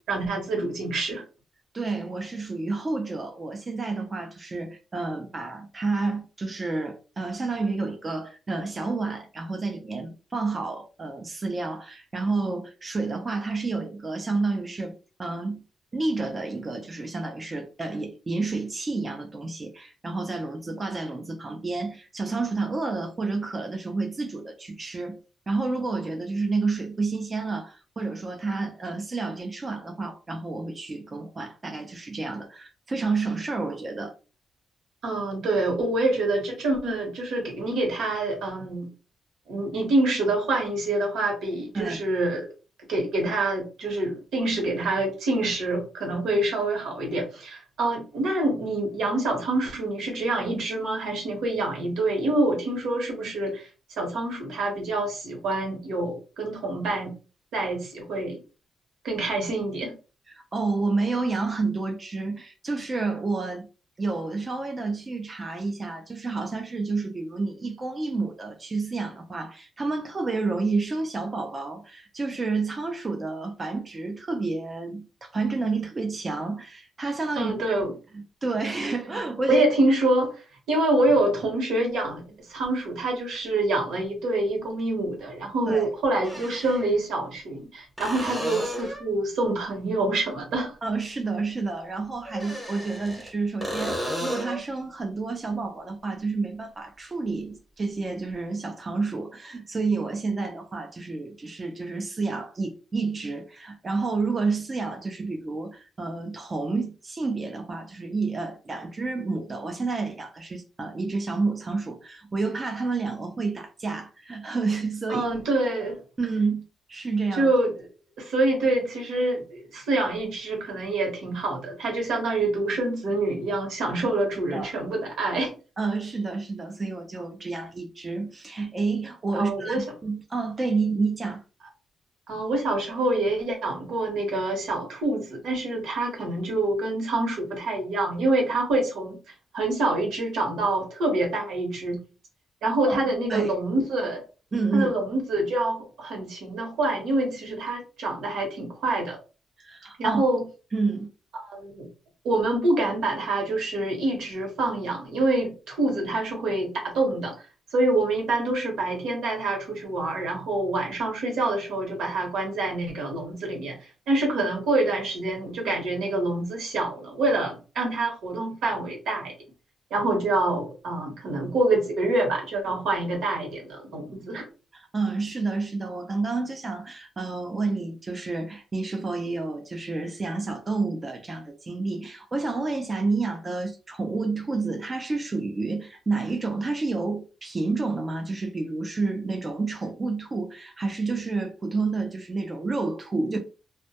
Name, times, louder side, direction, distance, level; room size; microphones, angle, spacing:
voice 1, 0.1-1.2 35.0-38.9 39.5-42.5 42.9-53.7 54.0-57.1 57.5-58.4 59.0-59.9 77.4-77.9 79.5-80.4 80.7-90.8 115.1-116.0 117.4-117.7 118.2-125.5 129.3-129.9 132.3-139.2 139.5-142.0 142.6-144.2 144.7-149.2 150.0-150.5 151.4-151.9 152.2-157.4 157.7-163.8 164.1-169.3 169.9-174.5, right 2 dB, 85° right, 1.0 m, -26 dB
voice 2, 1.7-14.9 15.2-15.6 15.9-34.1 41.7-42.0 60.3-63.7 64.0-77.5 78.1-79.6 85.7-85.9 90.8-115.3 116.2-117.5 124.0-124.1 124.5-124.8 125.8-131.4 142.9-143.0 143.3-143.5 144.5-144.9 149.6-150.3 150.7-151.1 174.7-193.4, right 3 dB, 25° right, 0.3 m, -29 dB
sound 1, 82.6-82.7 84.8-84.9 86.1-86.9 88.0-89.1 92.2-93.3 93.6-94.7 98.3-98.4, equal, 5° right, 0.8 m, -33 dB
2.1 x 2.1 x 2.7 m
cardioid pair, 150°, 0 cm